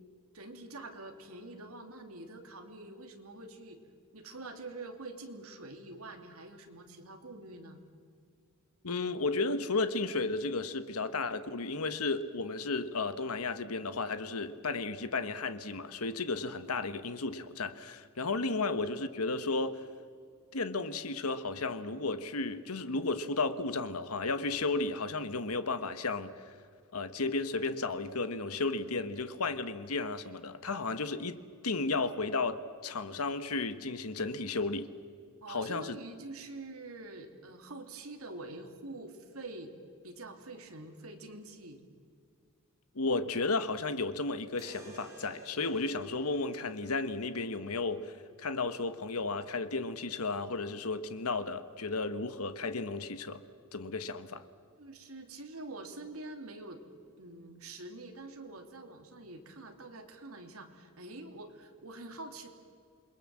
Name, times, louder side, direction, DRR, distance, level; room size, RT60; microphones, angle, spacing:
voice 1, 0.3-3.8 4.1-7.8 35.4-39.7 40.0-41.8 54.8-56.8 57.2-62.5, right 2 dB, 75° right, 5 dB, 2.8 m, -46 dB
voice 2, 8.8-19.9 20.5-26.3 26.9-34.9 35.5-36.0 42.9-48.1 48.4-53.4 53.7-54.4, left 3 dB, 80° left, 11 dB, 1.3 m, -33 dB
sound 1, 44.6-48.7, right 1 dB, 15° right, 5.7 m, -55 dB
28.0 x 22.5 x 7.6 m, 2.2 s
head